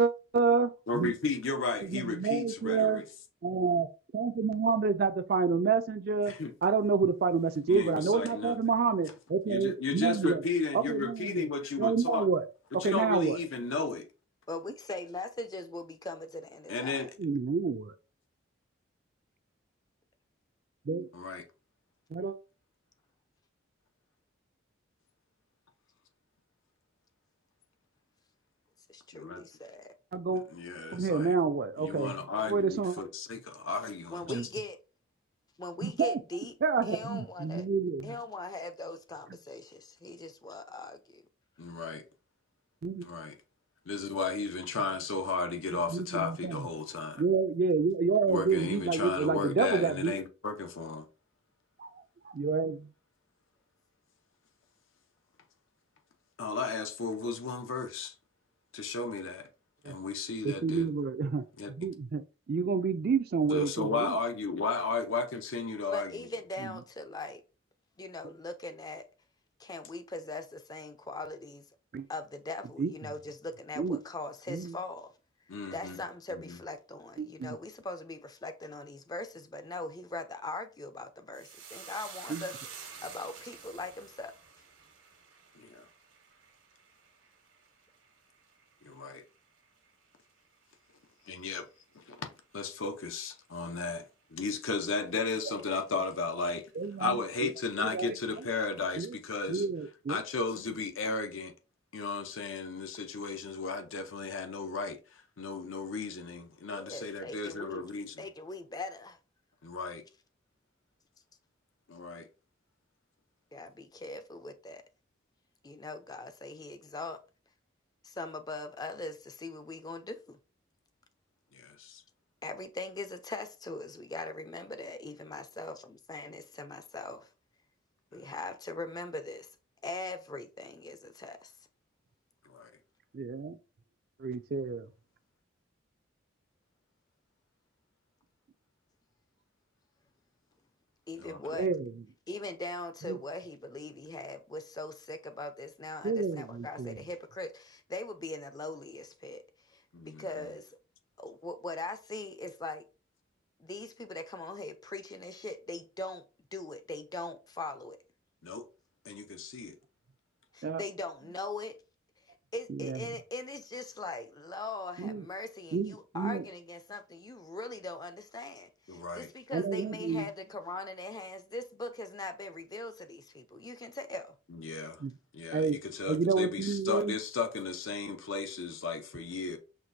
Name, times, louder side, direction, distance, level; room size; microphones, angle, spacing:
voice 1, 0.0-1.1 1.8-3.0 3.4-3.9 4.1-6.3 6.6-10.4 10.9-11.4 11.8-12.5 12.8-13.4 17.2-17.9 20.9-21.1 22.1-22.3 30.1-30.4 30.9-32.1 32.5-32.9 34.3-34.5 35.8-36.2 36.6-38.1 42.8-43.1 45.9-46.7 47.2-50.2 51.8-51.9 52.3-52.9 59.8-60.0 60.4-62.2 62.5-64.2 66.6-66.8 71.9-72.1 72.8-72.9 73.8-74.0 74.5-74.7 77.2-77.6 82.3-82.4 95.5-95.6 96.8-97.5 97.8-98.1 99.0-99.1 99.5-100.2 133.1-133.6 134.2-134.9 141.6-141.9 143.1-143.2 146.0-147.0 160.6-160.8 162.7-163.0 165.0-165.2 165.7-166.4 169.5-170.3 175.0-175.1 175.5-175.8 176.1-177.2, right 5 dB, 50° right, 0.4 m, -29 dB
voice 2, 0.9-3.0 6.3-6.5 7.7-8.6 9.5-12.3 12.7-14.1 16.7-17.1 21.1-21.4 29.1-29.4 30.5-31.4 31.8-34.3 41.6-42.0 43.0-43.3 43.9-47.2 48.3-51.1 56.4-58.1 58.7-59.5 59.8-60.9 61.6-61.9 63.5-66.3 75.5-76.0 76.5-76.6 85.5-85.8 88.8-89.2 91.3-91.7 91.9-92.3 92.5-94.1 94.3-96.6 97.0-99.7 100.1-101.5 101.9-108.2 109.6-110.0 111.9-112.3 121.5-122.0 132.5-132.7 141.2-141.4 149.9-150.5 158.4-158.7 159.0-159.8 168.9-169.3 174.5-175.0 175.3-179.6, left 4 dB, 85° left, 0.7 m, -34 dB
voice 3, 14.5-17.1 28.9-29.9 34.1-34.8 35.6-36.6 36.8-37.7 38.0-41.2 65.9-67.4 68.0-69.1 69.6-71.7 72.1-75.1 75.7-84.4 106.7-107.8 108.2-109.2 113.5-114.8 115.6-117.2 118.0-120.4 122.4-127.3 128.1-129.5 129.8-131.5 141.1-141.7 142.3-150.8 151.2-152.9 153.6-156.2 156.5-158.0 160.5-161.8 162.3-174.4, left 2 dB, 20° left, 0.4 m, -41 dB
sound 1, 81.3-89.9 90.2-90.9 91.2-91.4, right 6 dB, 85° right, 1.3 m, -50 dB
5.8 x 2.6 x 2.6 m
head